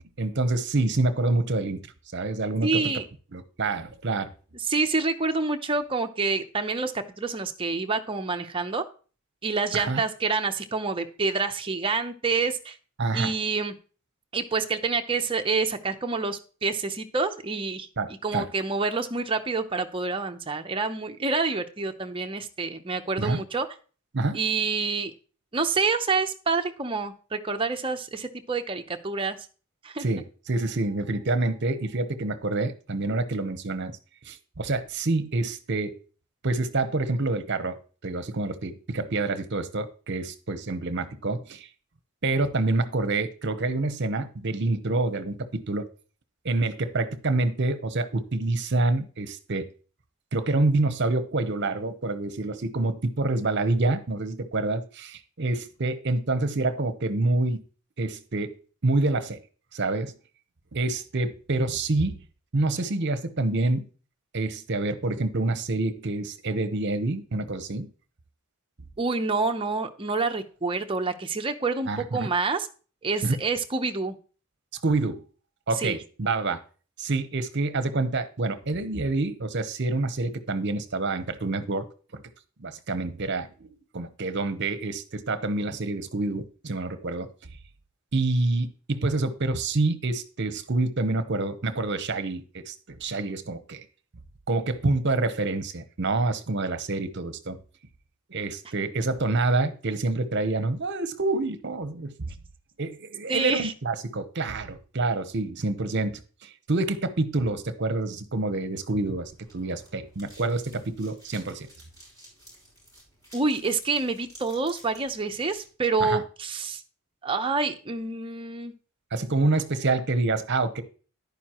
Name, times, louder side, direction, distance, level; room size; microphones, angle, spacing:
voice 1, 0.2-1.9 2.1-2.9 3.3-4.3 9.7-10.0 13.0-13.3 18.0-18.5 23.2-23.4 24.1-24.4 30.0-34.0 34.2-36.0 36.4-41.7 42.2-45.9 46.4-49.7 50.3-57.6 58.0-58.5 58.8-59.4 59.7-60.1 60.7-62.2 62.5-63.9 64.3-67.9 71.9-72.3 73.2-73.4 74.8-75.2 75.7-76.6 77.0-81.9 82.1-82.2 82.6-87.3 88.1-93.8 94.5-97.6 98.3-102.1 102.8-111.7 116.0-116.2 119.1-120.8, right 2 dB, 55° right, 0.9 m, -27 dB
voice 2, 2.6-3.0 4.7-8.8 9.4-12.8 13.1-13.7 14.3-17.9 18.2-23.7 24.3-25.1 25.5-29.4 29.8-30.0 69.0-72.7 73.0-74.2 75.8-76.0 103.3-103.7 113.3-116.8 117.2-118.7, right 4 dB, 25° right, 0.7 m, -27 dB
sound 1, 109.1-115.7, right 1 dB, 15° left, 5.4 m, -53 dB
11.0 x 9.2 x 3.0 m
head